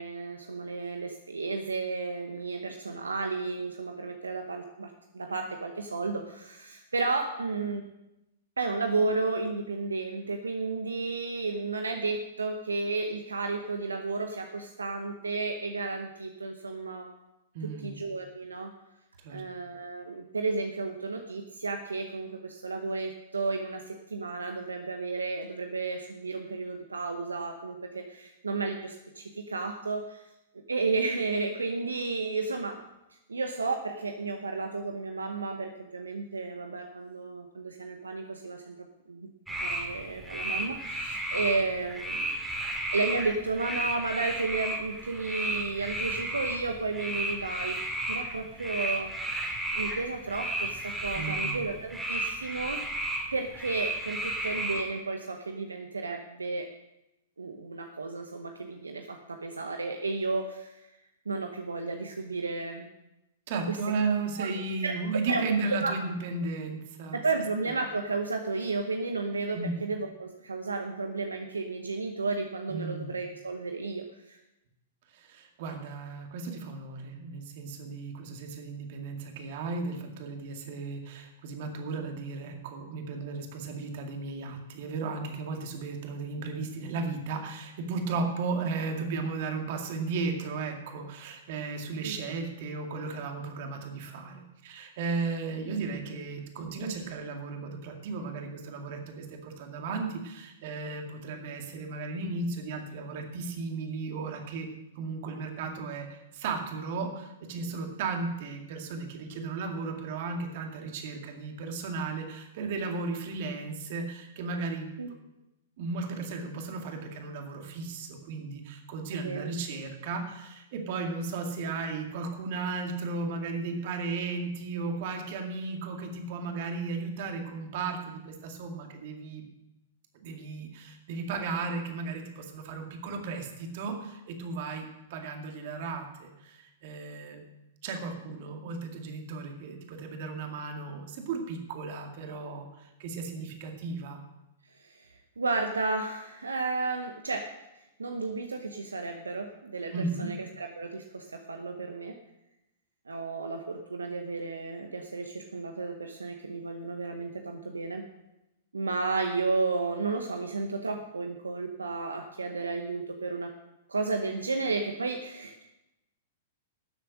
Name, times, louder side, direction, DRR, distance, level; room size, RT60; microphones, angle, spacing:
voice 1, 0.0-7.8 8.6-17.1 17.6-18.7 19.3-30.3 30.7-32.8 33.3-38.7 39.1-39.3 39.6-42.4 42.9-47.7 48.1-49.1 49.7-52.8 53.3-56.7 57.4-60.8 61.3-62.9 63.7-63.8 64.4-64.5 64.8-65.4 65.8-65.9 67.1-74.4 92.0-92.2 115.0-115.1 119.2-119.5 144.7-147.5 147.8-152.1 153.1-158.0 158.7-163.5 163.9-165.6, right 3 dB, 80° right, 5 dB, 0.9 m, -32 dB
voice 2, 17.5-18.0 19.2-19.4 51.1-51.6 63.5-67.4 69.5-69.8 72.7-73.1 75.1-104.7 104.9-114.9 115.8-129.4 130.1-137.4 137.8-144.2 149.9-150.3, right 4 dB, 50° right, 3 dB, 2.1 m, -35 dB
sound 1, 39.5-54.8, right 1 dB, 5° right, 2.3 m, -33 dB
12.5 x 7.7 x 6.4 m, 0.92 s
figure-of-eight pair, 105°, 0 cm